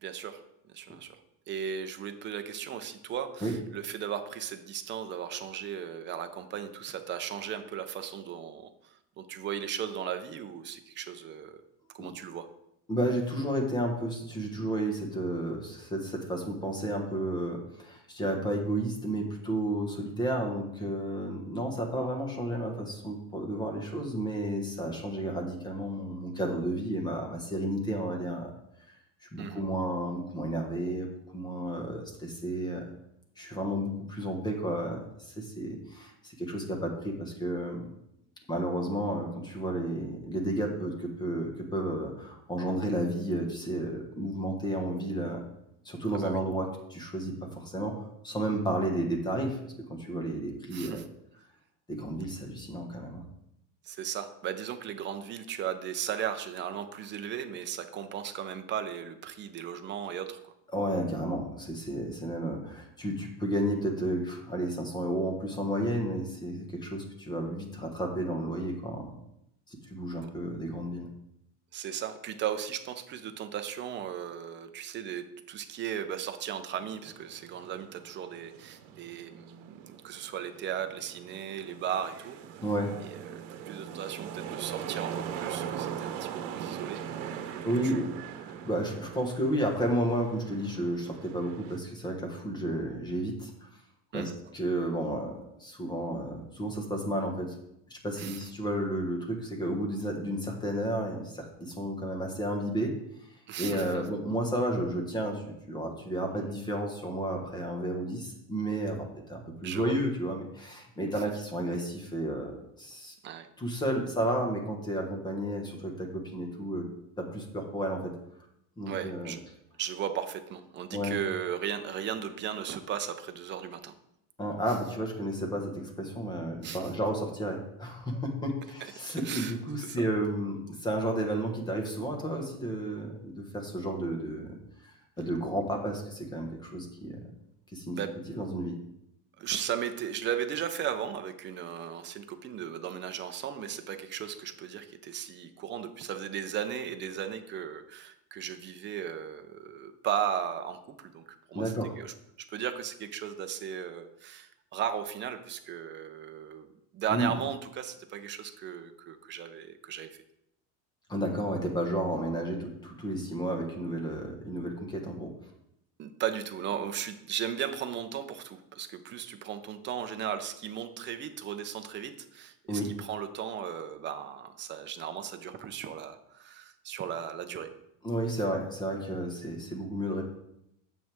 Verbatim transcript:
Bien sûr, bien sûr, bien sûr. Et je voulais te poser la question aussi, toi, Oui. le fait d'avoir pris cette distance, d'avoir changé, heu, vers la campagne et tout, ça t'a changé un peu la façon dont dont tu voyais les choses dans la vie ou c'est quelque chose, heu comment tu le vois? Bah, j'ai toujours été un peu si tu j'ai toujours eu cette, heu, cette cette façon de penser un peu, heu, je dirais pas égoïste, mais plutôt solitaire donc heu, non, ça a pas vraiment changé ma façon de p de voir les choses, mais ça a changé radicalement mon mon cadre de vie et ma ma sérénité, on va dire, heu, je suis beaucoup Mmh. moins beaucoup moins énervé, beaucoup moins, heu, stressé, heu, je suis vraiment beaucoup plus en paix, quoi, c'est c'est c'est quelque chose qui a pas de prix parce que, hem, malheureusement, heu, quand tu vois les les dégâts peu que peut que peuvent, heu, engendrer la vie, heu, tu sais, heu, mouvementée en ville, heu, surtout Ah dans bah, un oui. endroit que tu choisis pas forcément, sans même parler des des tarifs, parce que quand tu vois les les prix, heu, des grandes villes, c'est hallucinant quand même, hein. C'est ça. Bah, disons que les grandes villes, tu as des salaires généralement plus élevés, mais ça compense quand même pas les le prix des logements et autres, quoi. Ouais, carrément, c'est c'est c'est même, heu, tu tu peux gagner peut-être, heu, allez cinq cents euros en plus en moyenne, mais c'est quelque chose que tu vas vite rattraper dans le loyer, quoi, hein, si tu bouges un peu des grandes villes. C'est ça. Puis tu as aussi, je pense, plus de tentation, heu, tu sais, des tout ce qui est, bah, sorties entre amis, parce que ces grandes amies, tu as toujours des des, mmh, que ce soit les théâtres, les ciné, les bars et tout Ouais. et heu, tu as plus de tentation peut-être de sortir un peu plus, que si tu es un petit peu plus isolé que Oui, tu bah, je je pense que oui, après moi moi, comme je te dis, je je sortais pas beaucoup parce que c'est vrai que la foule, je j'évite parce Mmh. que bon, heu, souvent, heu, souvent ça se passe mal, en fait. Je sais pas si si tu vois le le truc, c'est qu'au bout d'une cer d'une certaine heure, ils cer ils sont quand même assez imbibés et heu, bon, moi ça va, je je tiens, tu tu auras tu verras pas de différence sur moi après un verre ou dix, mais alors peut-être un peu plus Je vois. joyeux, tu vois? Mais mais tu en as qui sont agressifs et heu, s Ah ouais. tout seul, ça va, mais quand tu es accompagné, surtout avec ta copine et tout, heu, tu as plus peur pour elle, en fait. Donc Ouais, je heu je vois parfaitement. On dit Ouais. que rien rien de bien ne se passe après deux heures du matin. Ah ah, bah, tu vois, je connaissais pas cette expression, mais je la je la ressortirai et du coup, C'est c'est, ça. hem, c'est un genre d'événement qui t'arrive souvent à toi aussi de de faire ce genre de de, bah, de grands pas parce que c'est quand même quelque chose qui, heu, qui est Bah significatif dans une vie? j ça m'était je l'avais déjà fait avant avec une, heu, ancienne copine de d'emménager ensemble, mais c'est pas quelque chose que je peux dire qui était si courant depuis ça faisait des années et des années que que je vivais, heu, pas en couple, donc pour moi, c'était que D'accord. je je peux dire que c'est quelque chose d'assez, heu, rare au final puisque dernièrement, en Mmh. tout cas, c'était pas quelque chose que que que j'avais que j'avais fait. Ah d'accord, ouais, tu es pas genre à emménager tous tous tous les six mois avec une nouvelle, heu, une nouvelle conquête, en gros? Mmh, pas du tout, non, je suis j'aime bien prendre mon temps pour tout, parce que plus tu prends ton temps, en général, ce qui monte très vite redescend très vite et ce qui Oui. prend le temps, heu, ben, ça généralement, ça dure plus sur la sur la la durée. Oui, c'est vrai, c'est vrai que c'est c'est beaucoup mieux de ré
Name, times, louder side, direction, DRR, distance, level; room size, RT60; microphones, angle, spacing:
voice 1, 0.0-11.6 11.9-12.5 29.4-29.6 46.1-46.4 50.7-51.1 53.8-60.5 70.2-70.3 71.7-82.6 83.2-87.0 87.4-87.5 87.8-88.1 94.1-94.4 98.2-98.4 103.5-104.0 109.6-110.0 113.2-113.5 118.9-119.4 119.8-124.0 126.6-126.9 129.2-129.5 129.8-130.1 137.9-138.2 139.4-152.1 152.5-156.7 156.9-160.2 166.0-177.8, right 9 dB, 30° right, 8 dB, 0.7 m, -36 dB
voice 2, 12.9-28.5 29.3-32.8 33.4-37.8 38.5-45.4 45.8-48.0 48.2-51.0 51.9-53.2 60.7-69.2 69.7-71.1 82.6-82.9 87.4-93.7 94.1-97.6 97.9-103.0 103.6-113.1 113.6-116.9 117.2-118.1 118.8-119.3 120.9-121.2 124.4-134.5 134.8-137.2 137.7-138.0 138.3-138.8 151.5-151.9 157.1-157.3 161.1-165.3 172.7-172.9 178.0-180.2, right 1 dB, 10° left, 2 dB, 1.4 m, -32 dB
sound 1, 76.7-91.8, right 9 dB, 90° right, 1.0 m, -41 dB
9.1 x 7.5 x 3.5 m, 0.80 s
cardioid pair, 165°, 36 cm